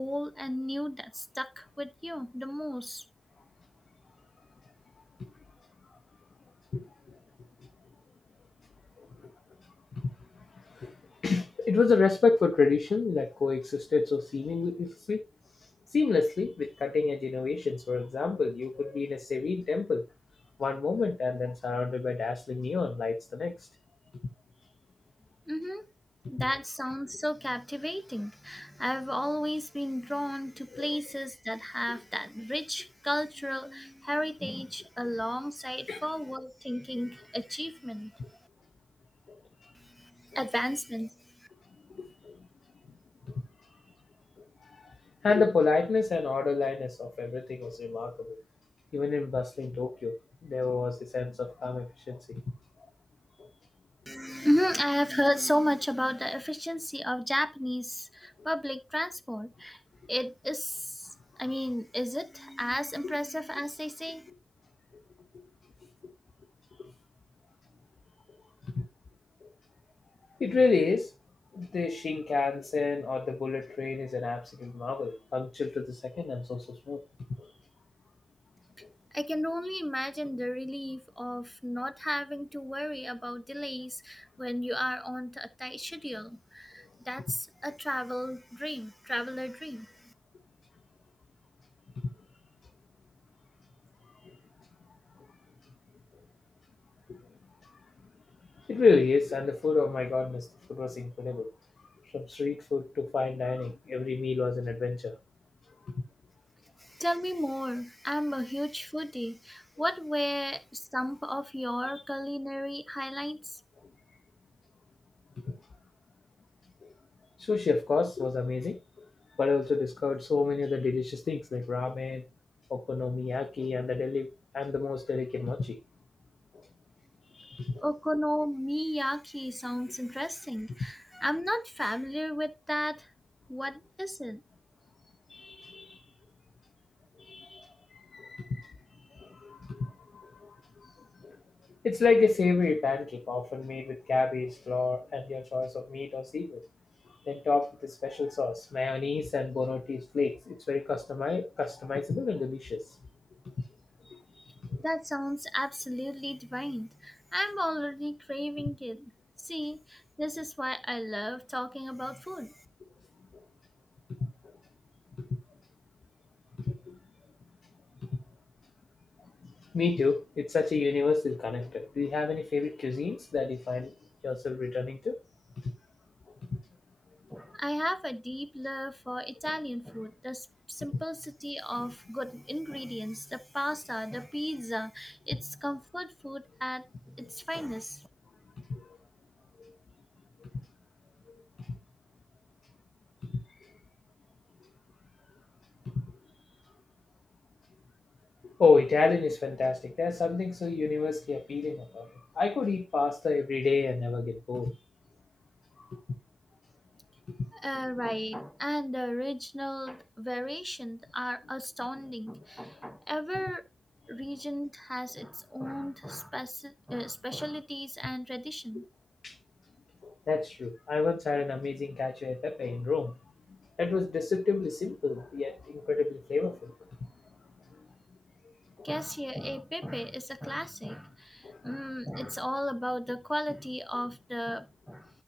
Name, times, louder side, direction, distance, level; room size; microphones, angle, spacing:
voice 1, 0.0-3.0 25.5-25.8 26.3-38.4 39.7-41.5 54.1-59.8 60.1-61.1 61.4-64.3 79.1-90.1 106.8-113.6 127.8-133.1 133.5-134.4 154.8-159.1 159.4-162.6 177.3-188.1 207.5-213.6 214.1-218.9 228.8-235.2, equal, 5° left, 1.1 m, -34 dB
voice 2, 11.2-15.2 15.9-20.0 20.6-23.7 30.7-30.9 35.9-36.0 39.6-39.7 42.0-42.3 43.8-43.9 44.7-44.8 45.2-48.4 48.9-50.1 50.4-52.2 54.2-54.5 68.7-68.8 70.4-71.1 71.5-77.0 98.7-101.5 102.1-105.1 115.5-115.6 117.4-118.8 119.4-122.2 122.7-125.8 127.3-127.8 135.3-136.0 137.2-138.7 139.1-140.9 141.2-141.3 141.8-146.6 147.2-152.9 154.0-154.8 164.2-164.3 166.7-166.8 169.7-173.9 174.2-175.2 175.6-175.7 176.5-176.6 187.2-187.3 188.7-188.9 190.4-190.5 191.7-191.8 193.3-193.4 195.9-196.0 198.6-202.1 202.4-204.7 219.2-219.4 220.0-223.1 223.8-226.7, left 4 dB, 75° left, 0.9 m, -29 dB
11.0 x 6.7 x 2.8 m
cardioid pair, 50°, 0 cm